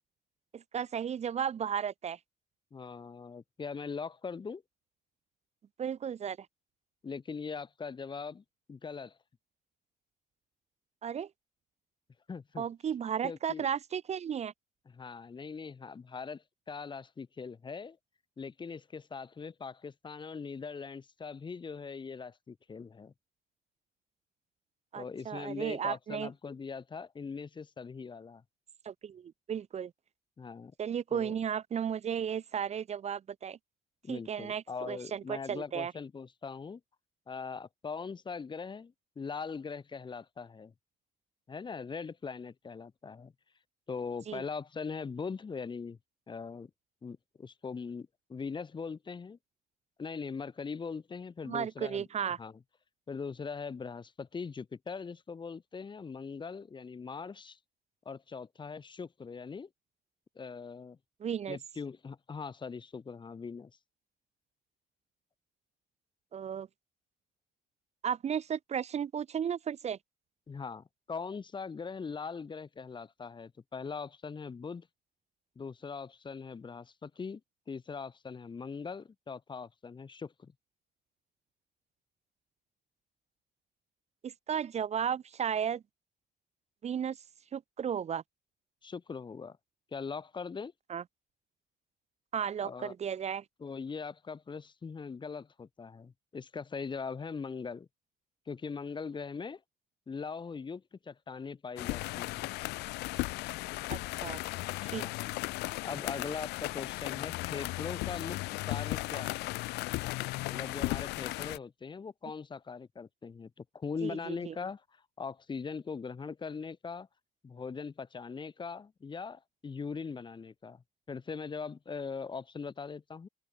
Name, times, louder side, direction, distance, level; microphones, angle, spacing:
voice 1, 0.5-2.2 5.8-6.5 11.0-11.3 12.6-14.5 24.9-26.3 28.8-29.9 30.8-33.6 34.1-35.9 44.3-44.4 51.5-52.4 61.2-61.6 66.3-66.7 68.0-70.0 84.2-85.8 86.8-87.2 87.5-88.2 90.9-91.0 92.3-93.4 103.9-104.4 104.8-105.1 114.0-114.5, right 8 dB, 40° right, 1.0 m, -34 dB
voice 2, 2.7-4.6 7.0-8.4 8.7-9.2 12.3-12.7 13.2-13.7 14.9-18.0 18.4-23.1 25.0-28.4 30.4-30.7 31.1-31.4 34.0-36.8 37.3-40.7 41.5-43.3 43.9-46.0 46.3-46.7 47.0-49.4 50.0-52.0 52.4-52.5 53.1-57.6 58.1-59.7 60.4-61.0 61.5-63.7 70.5-74.9 75.6-77.4 77.7-80.5 88.8-89.6 89.9-90.7 92.6-92.9 93.6-97.9 98.5-99.6 100.1-102.5 105.0-105.3 105.8-108.4 108.7-109.5 110.5-114.8 115.2-117.1 117.4-123.3, left 5 dB, 30° left, 1.8 m, -41 dB
sound 1, 101.8-111.6, left 21 dB, 80° left, 0.4 m, -36 dB
cardioid pair, 110°, 17 cm